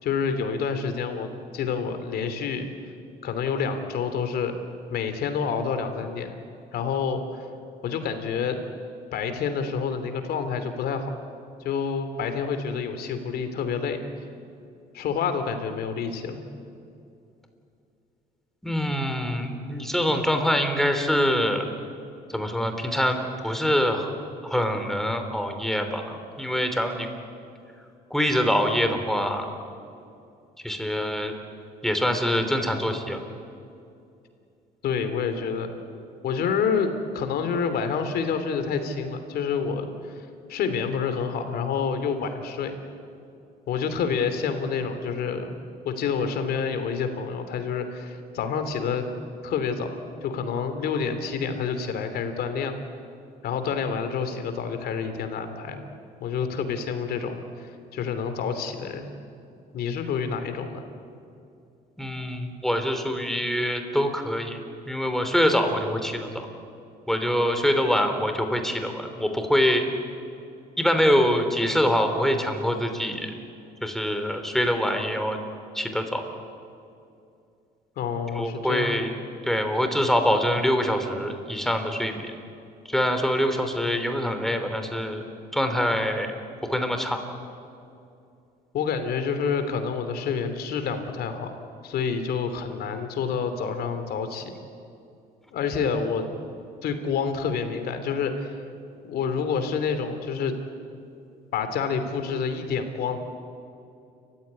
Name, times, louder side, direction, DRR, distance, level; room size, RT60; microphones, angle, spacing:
voice 1, 0.0-1.3 1.5-2.7 3.2-4.5 4.9-6.3 6.7-7.4 7.8-8.6 9.1-11.1 11.6-14.0 14.9-16.4 34.8-35.7 36.2-40.2 40.5-42.8 43.7-49.1 49.4-49.9 50.2-52.8 53.4-55.8 56.2-59.1 59.7-60.9 78.0-79.1 88.7-94.5 95.5-96.2 96.8-98.5 99.1-100.5 101.5-103.2, left 6 dB, 70° left, 8 dB, 3.1 m, -28 dB
voice 2, 18.6-21.6 22.3-24.1 24.4-27.1 28.1-29.5 30.6-31.3 31.8-33.2 62.0-64.6 64.9-66.5 67.1-69.8 70.8-73.3 73.8-75.4 75.7-76.2 78.3-79.1 79.4-82.3 82.9-85.2 85.5-86.3 86.6-87.2, equal, ahead, 6 dB, 3.3 m, -24 dB
30.0 x 15.0 x 9.7 m, 2.6 s
cardioid pair, 110°, 17 cm